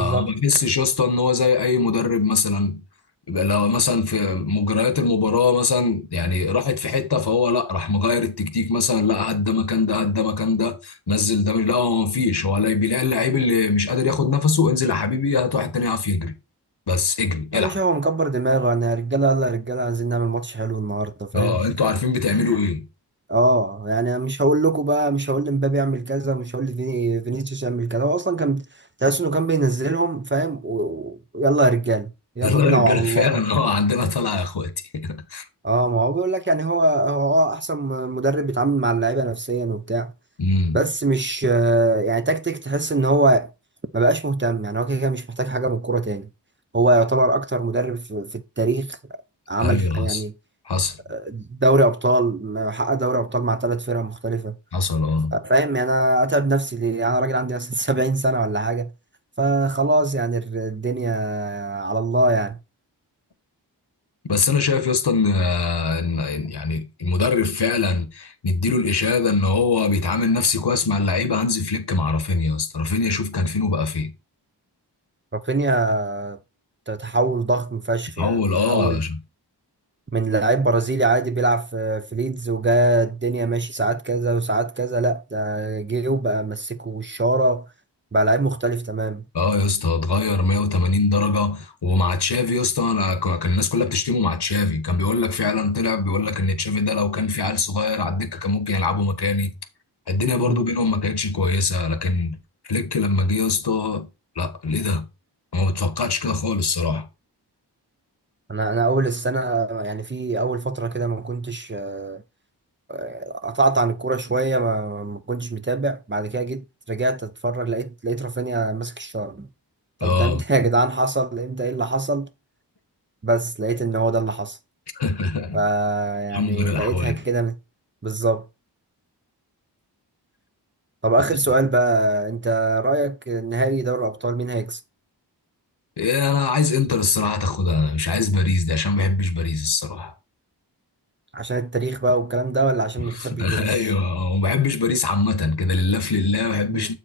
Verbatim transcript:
ما بحسش يا اسطى ان هو زي اي مدرب مثلا. يبقى لو مثلا في مجريات المباراه مثلا يعني راحت في حته، فهو لا راح مغير التكتيك مثلا، لا هات ده مكان ده، هات ده مكان ده، نزل ده. لا هو مفيش، هو لا بيلاقي اللعيب اللي مش قادر ياخد نفسه، انزل يا حبيبي هات واحد تاني يعرف يجري، بس اجري يا باشا العب. هو مكبر دماغه يعني، يا رجاله يلا يا رجاله عايزين نعمل ماتش حلو النهارده، فاهم؟ اه انتوا عارفين بتعملوا ايه. اه يعني مش هقول لكم بقى، مش هقول لمبابي يعمل كذا، مش هقول لفيني فينيسيوس يعمل كذا، هو اصلا كان تحس انه كان بينزلهم، فاهم؟ و- ويلا يا رجاله يلا يلا يا بينا على رجاله الله. فعلا، هو عندنا طلع يا اخواتي. اه ما هو بيقول لك يعني هو هو آه احسن مدرب بيتعامل مع اللعيبه نفسيا وبتاع، امم. بس مش آه، يعني تكتيك تحس ان هو ما بقاش مهتم، يعني هو كده كده مش محتاج حاجه من الكوره تاني. هو يعتبر اكتر مدرب في, في التاريخ عمل ايوه حصل. يعني حصل. دوري ابطال، حقق دوري ابطال مع ثلاث فرق مختلفه. حصل اه. فاهم يعني انا اتعب نفسي ليه؟ يعني انا راجل عندي مثلا سبعين سنه ولا حاجه، فخلاص يعني الدنيا على الله يعني. بس انا شايف يا اسطى ان إن يعني المدرب فعلا نديله الاشاده ان هو بيتعامل نفسي كويس مع اللعيبه. هانزي فليك مع رافينيا يا اسطى، رافينيا شوف كان فين وبقى فين. رافينيا تحول ضخم فشخ يعني، اول اه. تحول من لعيب برازيلي عادي بيلعب في في ليدز، وجا الدنيا ماشي ساعات كذا وساعات كذا، لا ده جه وبقى مسكه الشارة، بقى لعيب مختلف تمام. اه يا اسطى اتغير مية وتمانين درجه. ومع تشافي يا اسطى، انا ك- كان الناس كلها بتشتمه مع تشافي، كان بيقول لك فعلا طلع بيقول لك ان تشافي ده لو كان في عيل صغير على الدكه كان ممكن يلعبوا مكاني. الدنيا برضو مم. بينهم ما كانتش كويسه، لكن فليك لما جه يا اسطى، لا ليه ده؟ أنا ما بتوقعتش كده خالص صراحه. انا انا اول السنة يعني، في اول فترة كده ما كنتش آه، آه، قطعت عن الكورة شوية، ما ما كنتش متابع، بعد كده جيت رجعت اتفرج، لقيت لقيت رافينيا ماسك الشارة. طب ده اه. امتى يا جدعان حصل؟ امتى؟ ايه اللي حصل؟ بس لقيت ان هو ده اللي حصل. عم غير فيعني لقيتها الاحوال. كده من- بالظبط. طب آخر سؤال بقى، أنت رأيك نهائي دوري الأبطال مين هيكسب؟ إيه، انا عايز انتر الصراحه تاخدها، انا مش عايز باريس دي عشان ما بحبش باريس الصراحه. عشان التاريخ بقى والكلام ده، ولا عشان ما بتحبش باريس؟ ايوه، وما بحبش باريس عامه كده، لله في لله ما بحبش. مم.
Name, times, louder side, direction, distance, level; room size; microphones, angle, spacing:
voice 1, 0.0-2.8 3.3-16.3 16.9-17.8 21.3-22.8 32.4-35.4 40.4-40.8 49.6-50.2 50.7-51.0 54.7-55.4 64.3-74.1 78.2-79.2 89.3-99.5 100.1-102.4 102.7-104.1 104.3-105.0 105.5-107.1 120.0-120.4 124.9-125.6 126.3-127.2 136.0-140.1 143.1-146.9, left 4 dB, 70° left, 1.2 m, -22 dB
voice 2, 17.5-21.6 22.3-22.5 23.3-28.6 29.0-32.1 32.4-33.4 35.6-40.1 40.7-43.5 43.9-46.3 46.7-49.0 49.5-50.3 51.1-54.5 55.3-58.9 59.4-62.6 75.3-76.4 76.9-79.0 80.1-87.7 88.1-89.2 100.4-100.6 108.5-112.2 112.9-119.5 120.0-122.3 123.2-124.6 125.5-127.5 128.0-128.4 131.0-134.8 141.3-143.7 146.7-146.9, right 2 dB, 25° right, 0.7 m, -22 dB
7.5 x 4.6 x 4.4 m
wide cardioid pair, 55°, 42 cm